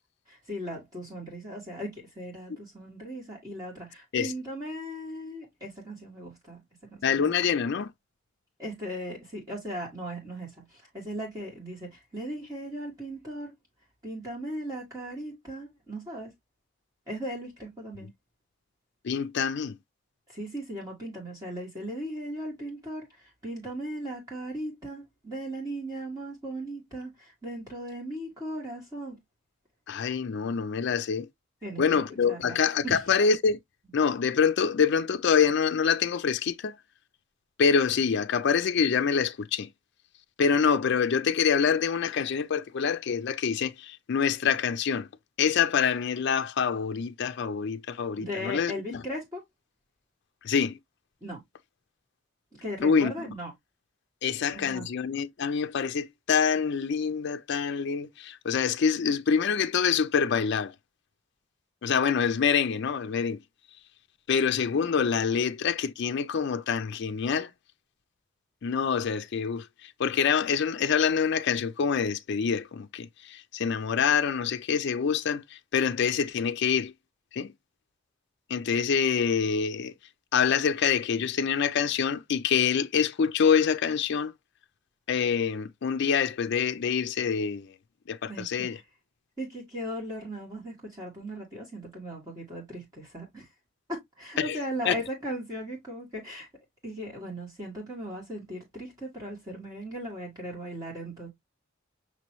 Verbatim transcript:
Sí, la, tu sonrisa, o sea, ¿de qué será tu sonrisa? Y la otra, Es píntame. Esa canción me gusta, esa la de canción me Luna gusta. Llena, ¿no? Este, sí, o sea, no es, no es esa. Esa es la que dice, le dije yo al pintor, píntame la carita. ¿No sabes? Es de Elvis Crespo también. Píntame. Sí, sí, se llama Píntame. O sea, le dice, le dije yo al pintor, píntame la carita de la niña más bonita dentro de mi corazón. Ay, no, no me la sé. Tienes que Bueno, pero escucharla. acá, acá aparece, no, de pronto, de pronto todavía no, no la tengo fresquita, pero sí, acá parece que yo ya me la escuché. Pero no, pero yo te quería hablar de una canción en particular que es la que dice Nuestra canción. Esa para mí es la favorita, favorita, favorita. ¿No la ¿De has Elvis escuchado? Crespo? Sí. No. ¿Que Uy, recuerda? no. No. Esa No, no. canción es- a mí me parece tan linda, tan linda. O sea, es que es, es- primero que todo es súper bailable. O sea, bueno, es merengue, ¿no? Es merengue. Pero segundo, la letra que tiene como tan genial. No, o sea, es que, uff, porque era, es, un- es hablando de una canción como de despedida, como que se enamoraron, no sé qué, se gustan, pero entonces se tiene que ir, ¿sí? Entonces eh, habla acerca de que ellos tenían una canción y que él escuchó esa canción eh, un día después de, de irse, de, de Es apartarse de que, ella. es que qué dolor, nada más de escuchar tu narrativa, siento que me da un poquito de tristeza. O sea, la, esa canción es como que, y que, bueno, siento que me voy a sentir triste, pero al ser merengue la voy a querer bailar entonces.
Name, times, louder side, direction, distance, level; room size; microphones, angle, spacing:
voice 1, 0.3-7.3 8.6-13.5 14.0-16.3 17.1-18.1 20.3-29.2 31.6-32.0 32.3-32.6 32.8-33.0 48.2-49.4 51.2-51.4 52.5-53.5 54.5-54.9 88.3-88.8 89.4-93.5 93.9-96.5 96.8-101.3, equal, 20° right, 1.9 m, -37 dB
voice 2, 7.0-7.9 19.0-19.8 29.9-31.3 31.8-33.6 33.9-36.8 37.6-39.7 40.4-45.1 45.4-49.0 50.4-50.8 52.8-53.1 54.2-60.7 61.8-63.4 64.3-67.5 68.6-76.9 77.3-77.5 78.5-79.9 80.3-84.3 85.1-87.7 88.1-88.8 94.4-94.6 94.9-95.0, left 6 dB, 60° left, 0.4 m, -26 dB
6.0 x 2.9 x 2.9 m
head